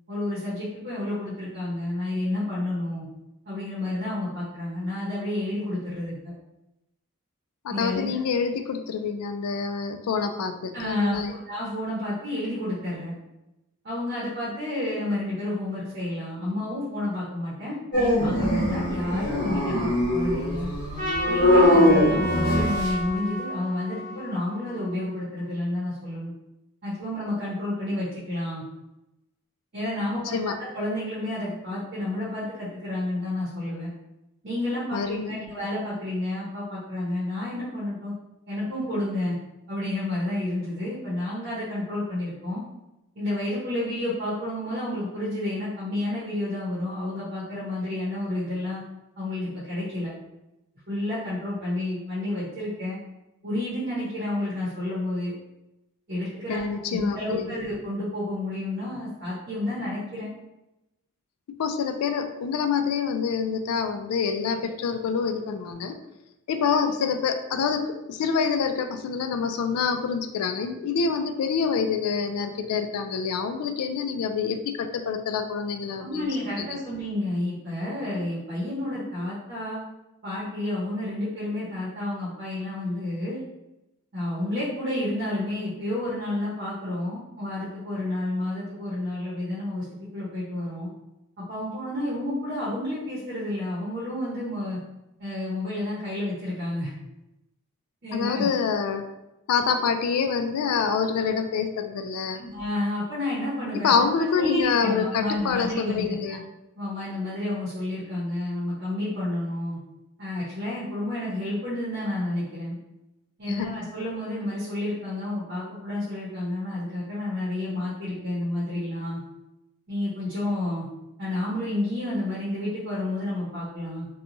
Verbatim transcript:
ஒரு ஒரு சப்ஜெக்ட்டுக்கும் எவ்வளோ குடுத்துருக்காங்க? நான் இது என்ன பண்ணணும்? அப்படிங்கிற மாரி தான் அவங்க பார்க்குறாங்க. நான் அத அப்படியே எழுதி குடுத்துர்றது இப்ப. நீ அதாவது அது நீங்க எழுதி குடுத்துருவீங்க அந்த ஃபோன பார்த்து. ஆ இல்லைங்களா? நான் ஃபோன பார்த்து எழுதி குடுத்துர்றேன். அவங்க அத பார்த்து நம்ம ரெண்டு பேரும் ஹோம் ஒர்க் செய்யலாம். அம்மாவும் ஃபோன பார்க்க மாட்டேன். பிள்ளையும் பார்க்க மாட்டா. யாரும் என்கிட்ட குடுக்க போறதில்ல. ஃப்ரீயா அவ்வளோதான். நம்ம வேலை முடிஞ்சு முடிஞ்சுது. அவன் வந்ததுக்கப்புறம் நாங்களும் அத உபயோகப்படுத்துறது இல்லன்னு தான் நான் சொல்லணும். மேக்ஸிமம் நம்ம கண்ட்ரோல் பண்ணி வச்சுக்கலாம். ஏன்னா நாம பண்ணா நிச்சயமா. தான் குழந்தைகளுமே அத பார்த்து நம்மள பார்த்து கத்துக்கிறாங்கன்னு தான் நான் சொல்லுவேன். நீங்கலாம் பார்க்குறீங்க, அருமை. நீங்க வேலை பார்க்குறீங்க, அப்பா பார்க்குறாங்க. நான் என்ன பண்ணட்டும்? எனக்கும் கொடுங்க. அப்படிங்கிற மாரி தான் இருந்தது. இப்ப நாங்க அத கண்ட்ரோல் பண்ணியிருக்கோம். இந்த வயதுக்குள்ள வீடியோ பார்க்கணுங்கும்போது அவங்களுக்கு புரிஞ்சுது. ஏன்னா கம்மியான வீடியோ தான் வரும். அவங்க பார்க்குற மாதிரியான ஒரு இதெல்லாம் அவங்களுக்கு இப்ப கிடைக்கல. ஃபுல்லா கண்ட்ரோல் பண்ணி பண்ணி வச்சிருக்கேன். புரியுதுன்னு நெனைக்கிறேன் அவங்களுக்கு நான் சொல்லும்போது. அ எடுத்துக்கிறாங்க. நிச்சயமா எந்த அளவுக்கு புரியுது. அது கொண்டு போக முடியும்னா, சாத்தியம் தான் நெனைக்கிறேன். இப்போ சில பேரு உங்கள மாதிரியே வந்து இருந்துட்டா வந்து எல்லா பெற்றோர்களும் இது பண்ணுவாங்க. இப்போ சில பேர் அதாவது கு சிறு வயதில இருக்க பசங்கள நம்ம சொன்னா புரிஞ்சுக்கிறாங்க. இ இதே வந்து பெரிய வயதினர்கிட்ட இருக்காங்க இல்லையா? அவங்களுக்கு என்ன நீங்க அப்படி எப்படி கட்டுப்படுத்தலாம் குழந்தைங்கள ஆமா, அப்படின்னு நீங்க கரெக்ட்டா சொல்றீங்க? சொன்னீங்க. இப்ப என் பையனோட தாத்தா, பாட்டி அவங்க ரெண்டு பேருமே தாத்தா, அவங்க அப்பா எல்லாம் வந்து அவங்களே கூட இருந்தாலுமே, எப்பயோ ஒரு நாள் தான் பார்க்குறோம். வாரத்துக்கு ஒரு நாள், மாதத்துக்கு ஒரு நாள் அப்படிதான் நம்ம சிட்டிக்குள்ள போயிட்டு வரோம். அப்ப அவன் போனோனே இவங்க கூட அவங்களே பேசுறதில்ல. அவங்களும் வந்து மொ அ மொபைல தான் கையில வச்சிருக்காங்க. ஏன்னா அதாவது தாத்தா, பாட்டியே வந்து அவர்களிடம் பேசுறதில்ல. ஆ அப்ப நான் என்ன இப்ப பண்ணுவேன்னா, நான் அவங்களுக்கும் நீங்க சொல்லியிருக்கேன். ஒரு மாமா இந்த கட்டுப்பாட மாதிரி சொல்லுவீங்க வந்து இல்லையா? மாமா இந்த மாதிரி அவங்க சொல்லியிருக்காங்க. நம்ம கம்மி பண்ணணும். அ ஆக்சுவலா என் குடும்பம் எனக்கு ஹெல்ப் பண்ணுதுன்னு தான் நான் நெனைக்கிறேன். ஏன்னா நான் சொல்லும்போது இந்த மாரி சொல்லியிருக்காங்க. அவங்க பார்க்கக்கூடாதுன்னு சொல்லியிருக்காங்க. ஆனா அதுக்காக நான் நெறைய மாத்திருக்கேன் இந்த மாதிரிலாம். நீங்க கொஞ்சம் அ நாமளும் இங்கேயும் அந்த மாரி இந்த வீட்டுக்கு வரும்போது நம்ம பார்க்கலாம்.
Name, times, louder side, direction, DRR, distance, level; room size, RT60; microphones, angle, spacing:
voice 1, 0.1-3.1 3.4-6.3 7.7-8.1 10.7-13.2 13.8-20.7 21.2-26.3 26.8-28.6 29.7-33.9 34.4-38.1 38.5-39.4 39.7-42.6 43.2-48.8 49.2-50.1 50.9-53.0 53.4-55.3 56.1-56.6 56.9-60.3 76.0-79.8 80.2-83.4 84.1-89.8 90.1-90.9 91.4-94.8 95.2-96.9 98.0-98.5 102.3-103.9 104.4-106.4 106.8-109.8 110.2-112.7 113.4-119.2 119.9-120.9 121.2-124.1, left 1 dB, 45° right, -8 dB, 0.8 m, -30 dB
voice 2, 7.6-11.4 30.3-30.5 34.9-35.5 56.5-57.5 61.5-66.0 66.5-76.3 76.6-76.7 98.1-99.0 99.5-102.4 103.7-106.4 113.5-113.8, left 6 dB, 85° left, 7 dB, 0.3 m, -26 dB
Dog, 17.9-23.0, left 1 dB, 45° left, 1.1 m, -22 dB
Trumpet, 21.0-25.3, equal, 20° right, 1.0 m, -31 dB
2.9 x 2.3 x 2.6 m, 0.94 s
head